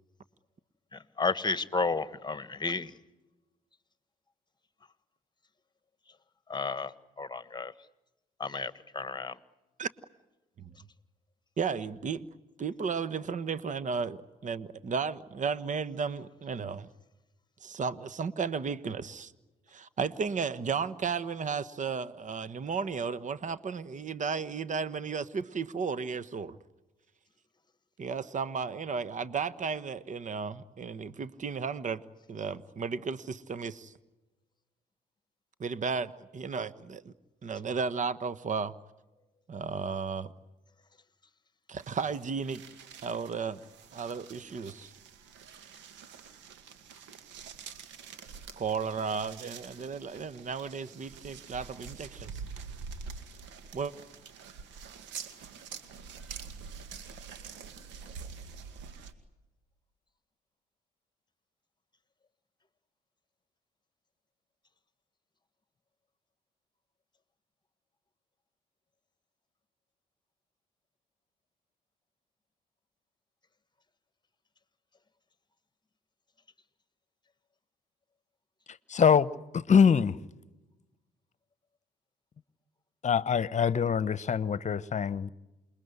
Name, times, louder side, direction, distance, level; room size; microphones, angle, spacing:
voice 1, 0.9-3.0 6.5-7.7 8.4-9.4, left 4 dB, 25° left, 1.5 m, -32 dB
voice 2, 11.6-12.3 12.6-16.9 17.6-19.3 19.7-26.6 28.0-32.0 32.3-33.9 35.6-37.1 37.4-38.7 39.5-40.3 41.7-42.6 43.0-43.6 43.9-44.9 48.6-52.4 53.7-53.9, right 5 dB, 40° right, 1.3 m, -34 dB
sound 1, 41.8-59.1, right 6 dB, 75° right, 2.2 m, -46 dB
voice 3, 78.9-79.3 79.5-80.2 83.0-85.3, left 7 dB, 40° left, 1.2 m, -24 dB
28.0 x 21.5 x 9.8 m
hypercardioid pair, 55°, 19 cm